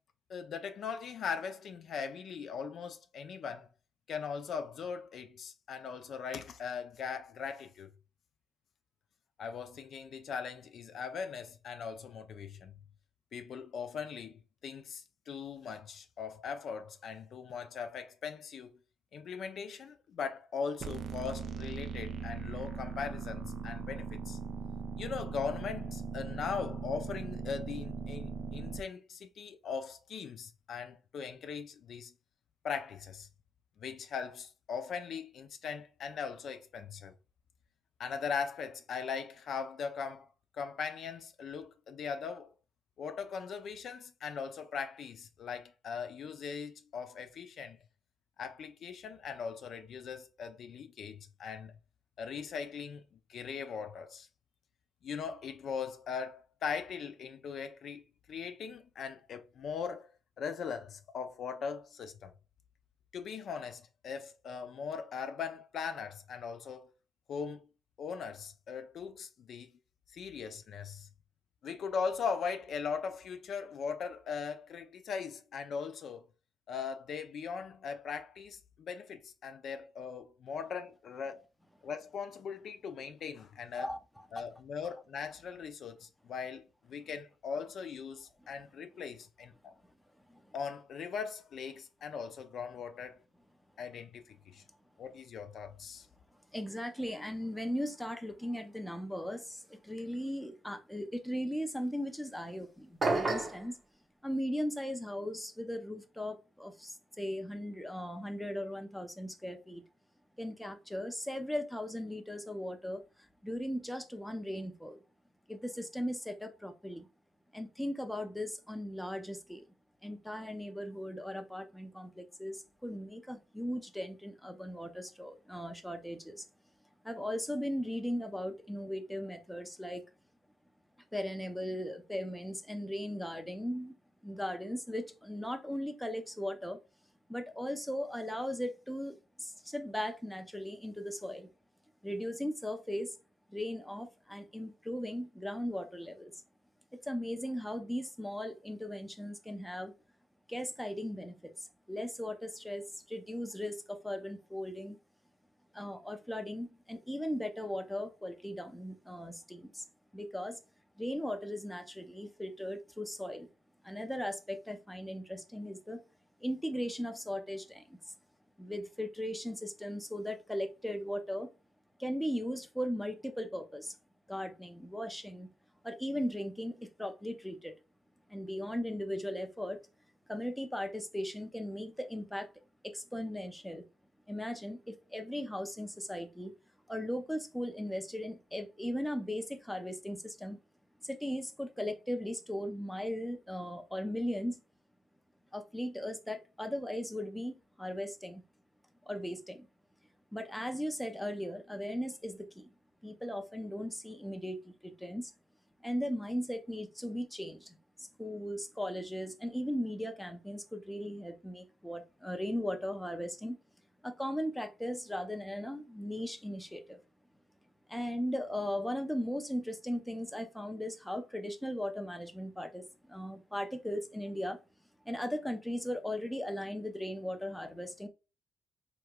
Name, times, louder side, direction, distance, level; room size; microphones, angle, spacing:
voice 1, 0.3-3.7 4.1-7.9 9.4-12.8 13.3-18.8 19.1-24.4 25.0-32.1 32.6-33.3 33.8-37.1 38.0-40.3 40.6-42.5 43.0-47.8 48.4-51.8 52.2-53.0 53.3-54.3 55.0-58.0 58.3-60.1 60.4-62.3 63.1-66.9 67.3-67.7 68.0-69.7 70.1-71.1 71.6-76.3 76.7-81.4 81.8-83.9 84.3-89.7 90.5-93.2 93.8-94.6 95.0-96.1, left 6 dB, 65° left, 0.4 m, -40 dB
sound 1, 20.8-28.8, right 5 dB, 65° right, 0.3 m, -39 dB
voice 2, 96.5-103.8 104.2-109.8 110.4-113.0 113.4-115.0 115.5-117.1 117.5-119.6 120.0-126.4 127.0-130.0 131.1-133.9 134.2-136.8 137.3-141.5 142.0-143.1 143.5-146.3 147.0-149.9 150.5-155.0 155.7-159.8 160.1-160.6 161.0-163.5 163.8-166.0 166.4-167.8 168.6-171.5 172.0-173.9 174.3-175.5 175.8-177.7 178.3-179.8 180.3-182.5 182.8-183.8 184.3-186.5 186.9-190.6 191.0-194.6 195.5-198.4 199.1-199.7 200.3-202.7 203.0-205.3 205.8-207.8 208.2-213.6 214.0-217.0 217.9-224.6 225.1-228.1, equal, 5° left, 0.5 m, -38 dB
sound 2, 103.0-103.6, right 3 dB, 30° right, 0.7 m, -29 dB
3.3 x 2.9 x 2.2 m
cardioid pair, 90°, 0 cm